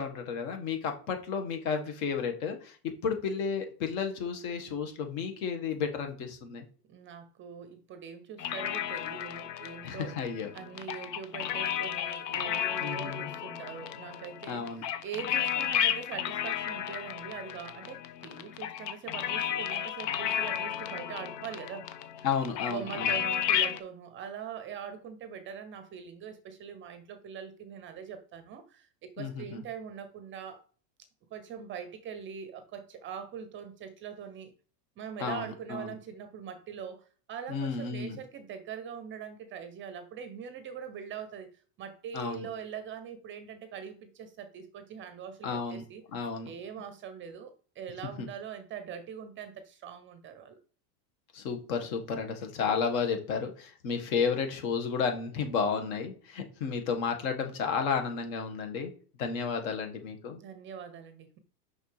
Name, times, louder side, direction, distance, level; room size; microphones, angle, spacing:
voice 1, 0.0-6.6 9.8-10.5 12.8-13.3 14.5-14.8 22.2-23.2 29.2-29.6 35.2-35.9 37.5-38.2 42.1-42.5 45.4-45.8 46.1-46.5 48.2-48.3 51.3-58.9 59.2-60.4, left 6 dB, 60° left, 1.6 m, -32 dB
voice 2, 6.9-10.2 10.5-21.9 22.7-30.6 31.3-34.5 35.0-41.5 41.8-46.0 46.4-50.6 60.4-61.4, right 7 dB, 25° right, 0.5 m, -42 dB
sound 1, 8.4-23.8, left 9 dB, 85° left, 0.9 m, -33 dB
6.5 x 5.5 x 3.2 m
supercardioid pair, 130°, 48 cm